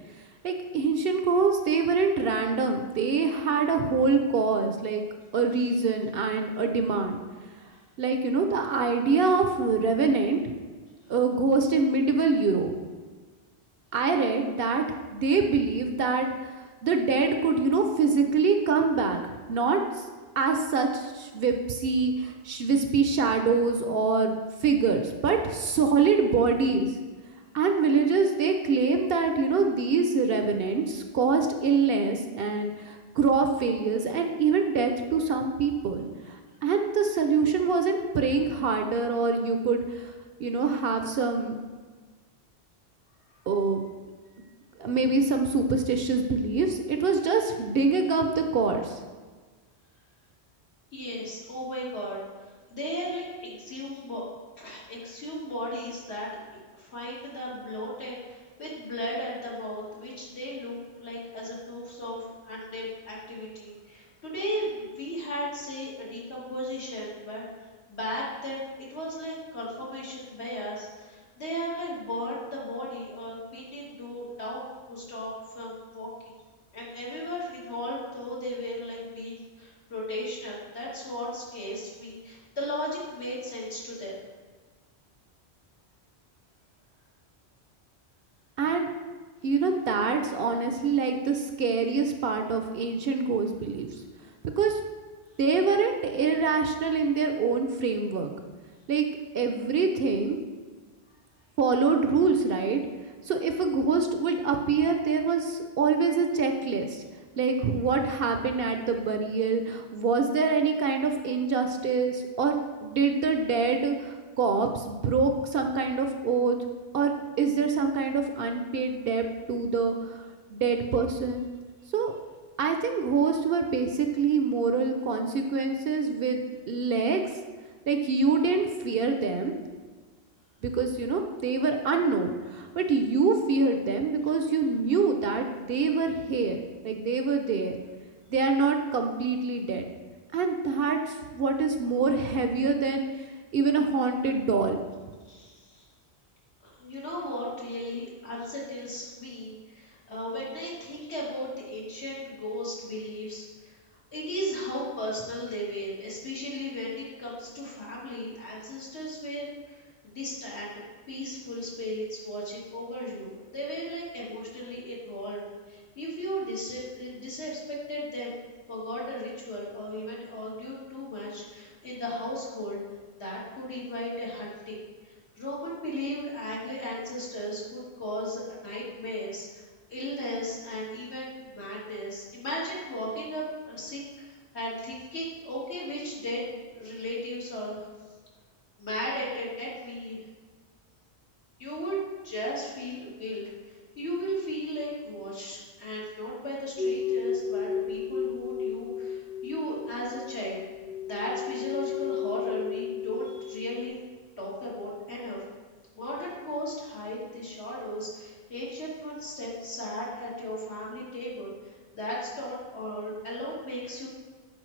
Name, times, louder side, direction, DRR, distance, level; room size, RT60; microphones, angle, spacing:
voice 1, 0.4-5.0 5.3-7.2 8.0-10.4 11.1-12.7 13.9-16.3 16.8-19.2 19.5-20.0 20.4-27.0 27.5-40.1 40.4-41.6 43.5-43.8 44.8-49.0 88.6-88.9 89.4-93.9 94.6-94.8 95.4-98.3 98.9-99.0 99.3-100.4 101.6-102.8 103.3-107.0 107.4-116.6 116.9-120.2 120.5-121.4 121.9-122.1 122.6-127.2 127.9-129.5 130.6-137.8 138.3-139.8 140.3-143.1 143.5-144.8, right 4 dB, 65° right, 5 dB, 0.7 m, -25 dB
voice 2, 50.9-54.2 54.6-56.3 56.7-67.4 67.9-76.1 76.7-84.2 93.9-94.0 145.3-145.9 146.6-153.8 154.1-160.7 161.1-168.3 168.7-172.8 173.2-174.8 175.0-187.9 188.8-190.2 191.6-200.7 201.1-204.0 204.4-205.5 206.0-214.1, equal, 85° left, -5 dB, 2.1 m, -36 dB
sound 1, 196.8-203.9, left 7 dB, 20° right, 0.6 m, -33 dB
9.8 x 4.5 x 3.1 m, 1.4 s
omnidirectional pair, 1.1 m